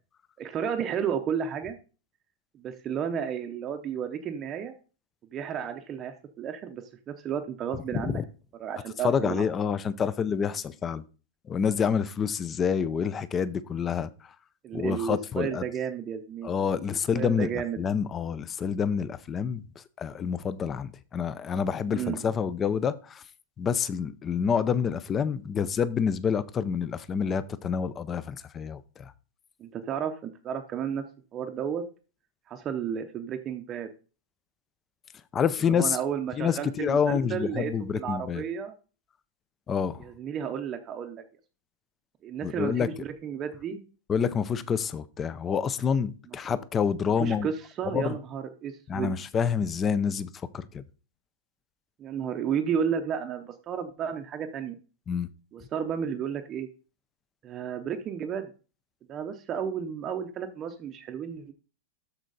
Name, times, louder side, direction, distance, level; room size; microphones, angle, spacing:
voice 1, 0.4-1.8 2.6-4.7 5.3-8.2 8.6-9.4 14.6-17.8 21.9-22.2 29.6-31.0 31.3-31.8 32.5-33.9 35.6-38.7 40.0-41.2 42.2-43.8 46.5-46.6 47.2-49.1 52.0-54.8 55.5-56.7 57.4-58.5 59.1-61.5, right 8 dB, 20° right, 0.7 m, -32 dB
voice 2, 9.0-11.0 11.5-14.1 14.7-15.6 16.4-19.6 20.0-23.2 23.6-29.1 35.3-36.0 36.4-38.4 39.7-40.0 42.4-42.9 44.1-47.5 47.9-48.2 48.9-50.3 50.5-50.8 55.1-55.3, left 7 dB, 15° left, 0.5 m, -28 dB
13.0 x 4.4 x 4.0 m
supercardioid pair, 170°, 0 cm